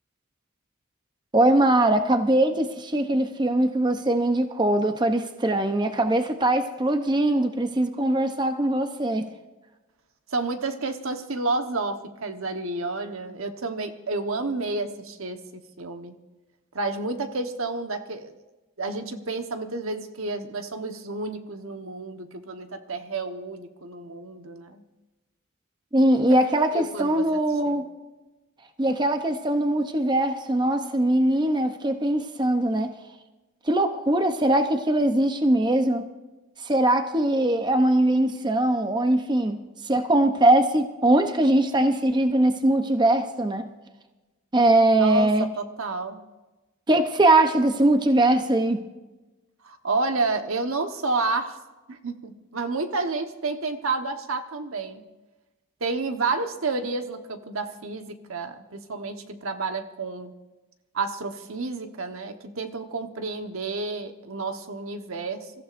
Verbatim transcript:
Oi, Mara, acabei de assistir aquele filme que você me indicou, Doutor Estranho. Minha cabeça tá explodindo, preciso conversar com você. São muitas questões filosóficas ali, olha. Eu também, eu amei assistir esse filme. Traz muita questão da que a gente pensa muitas vezes que nós somos únicos no mundo, que o planeta Terra é o único no mundo, né? E, e Você aquela sentiu quando questão você assistiu? do e aquela questão do multiverso, nossa, menina, eu fiquei pensando, né? Que loucura, será que aquilo existe mesmo? Será que é uma invenção? Ou enfim, se acontece, onde que a gente está inserido nesse multiverso, né? Nossa, É, total. O que que você acha desse multiverso aí? Olha, eu não sou acho, mas muita gente tem tentado achar também. Tem várias teorias no campo da física, principalmente que trabalha com astrofísica, né, que tentam compreender o nosso universo.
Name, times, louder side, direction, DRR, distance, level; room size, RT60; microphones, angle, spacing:
voice 1, 1.3-9.3 25.9-27.9 28.8-32.9 33.6-36.1 36.6-39.6 39.8-43.7 44.5-45.5 46.9-48.8, right 1 dB, 20° right, 7 dB, 0.7 m, -21 dB
voice 2, 10.3-16.2 16.7-18.3 18.8-24.8 26.7-27.2 27.6-27.8 45.0-45.3 45.6-46.2 49.6-51.5 51.9-55.0 55.8-60.3 60.9-65.5, right 3 dB, 75° right, 7 dB, 1.1 m, -30 dB
28.0 x 14.5 x 2.6 m, 1.1 s
head